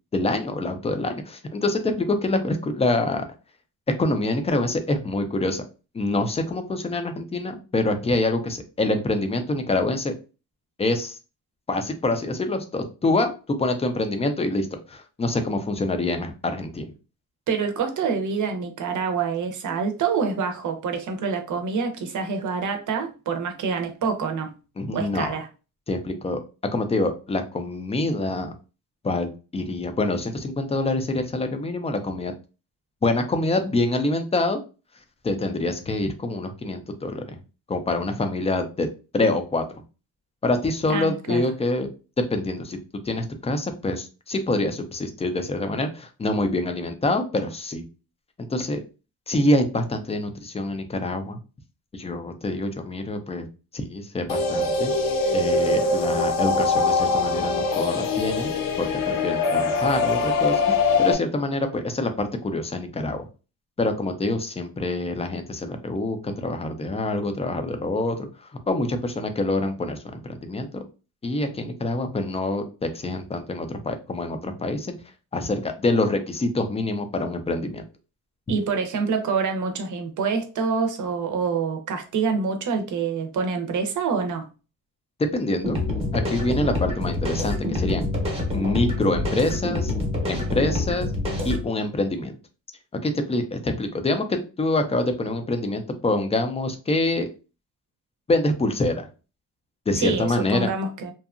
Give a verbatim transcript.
del año o el auto del año. Entonces te explico que la, la economía nicaragüense es muy curiosa. No sé cómo funciona en Argentina, pero aquí hay algo que sé. El emprendimiento nicaragüense es fácil, por así decirlo. Tú vas, tú pones tu emprendimiento y listo. No sé cómo funcionaría en Argentina. ¿Pero el costo de vida en Nicaragua es alto o es bajo? Por ejemplo, la comida quizás es barata, por más que ganes poco, ¿no? ¿O es No, cara? te explico. Ah, como te digo, la comida val- iría, bueno, ciento cincuenta dólares sería el salario mínimo, la comida, buena comida, bien alimentado, te tendrías que ir como unos quinientos dólares, como para una familia de tres o cuatro. Para ti solo, Ah, claro. digo que dependiendo, si tú tienes tu casa, pues sí podría subsistir de cierta manera, no muy bien alimentado, pero sí. Entonces, sí hay bastante de nutrición en Nicaragua. Yo te digo, yo miro, pues sí, sé bastante. Eh, la educación de cierta manera no todos la tienen porque prefieren trabajar o otra cosa, pero de cierta manera, pues esta es la parte curiosa de Nicaragua. Pero como te digo, siempre la gente se la rebusca, trabajar de algo, trabajar de lo otro, o muchas personas que logran poner su emprendimiento. Y aquí en Nicaragua, pues no te exigen tanto en otros pa- como en otros países acerca de los requisitos mínimos para un emprendimiento. Y por ejemplo, ¿cobran muchos impuestos o, o castigan mucho al que pone empresa o no? Dependiendo, aquí viene la parte más interesante que serían microempresas, empresas y un emprendimiento. Aquí te, expli- te explico. Digamos que tú acabas de poner un emprendimiento, pongamos que vendes pulsera. De cierta Sí, manera, supongamos que.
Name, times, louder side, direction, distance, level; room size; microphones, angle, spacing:
voice 1, 0.1-3.3 3.9-5.6 5.9-10.1 10.8-11.2 11.7-16.9 24.8-25.3 25.9-26.4 26.7-28.5 29.0-32.3 33.0-34.6 35.2-37.4 37.7-38.9 39.1-39.6 40.4-41.9 42.3-42.8 43.0-47.8 48.5-48.8 49.3-51.4 51.9-53.5 53.7-58.5 58.8-63.3 63.8-70.8 71.2-74.9 75.3-77.8 85.3-85.8 86.1-88.0 88.5-89.9 90.3-91.1 91.4-92.4 93.0-97.3 98.3-99.1 99.9-100.7, left 2 dB, 20° left, 0.3 m, -26 dB
voice 2, 17.5-24.5 24.9-25.5 40.9-41.4 78.5-84.5 100.0-101.1, right 5 dB, 55° right, 0.6 m, -26 dB
sound 1, 54.3-61.1, left 3 dB, 60° left, 0.6 m, -22 dB
sound 2, 85.6-91.6, left 2 dB, 15° right, 0.8 m, -26 dB
2.7 x 2.3 x 2.4 m
cardioid pair, 130°, 37 cm